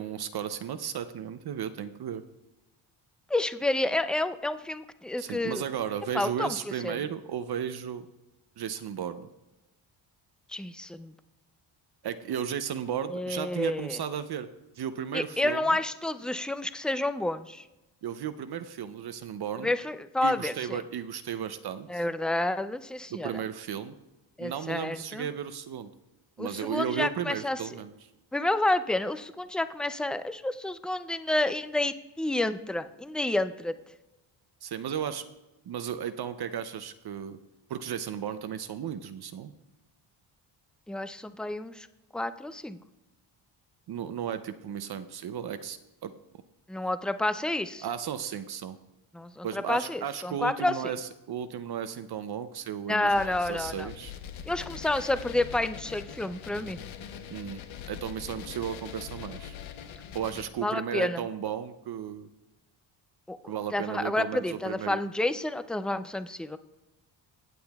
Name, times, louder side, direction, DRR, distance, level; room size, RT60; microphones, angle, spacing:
voice 1, 0.0-2.2 5.2-8.1 8.6-9.3 12.0-14.5 14.8-15.8 18.0-19.7 20.2-22.0 23.1-23.9 24.4-25.9 26.4-28.1 34.6-35.2 35.7-37.4 37.7-39.5 43.9-46.1 47.8-48.8 49.4-54.1 57.3-57.6 57.9-59.6 60.1-62.3 63.4-65.0, right 8 dB, 50° right, 10 dB, 0.6 m, -34 dB
voice 2, 3.3-5.6 6.1-6.6 6.8-7.0 10.5-11.1 13.1-14.0 15.1-17.6 19.6-20.8 21.9-23.4 24.4-25.3 26.4-27.6 28.3-33.7 40.9-41.9 42.1-42.8 46.7-47.8 49.1-50.9 52.9-53.9 54.5-56.8 60.6-61.2 63.3-66.6, left 1 dB, ahead, 12 dB, 0.3 m, -29 dB
sound 1, 53.1-60.4, left 8 dB, 70° left, 1.0 m, -42 dB
17.5 x 7.7 x 2.3 m, 1.0 s
cardioid pair, 75°, 50 cm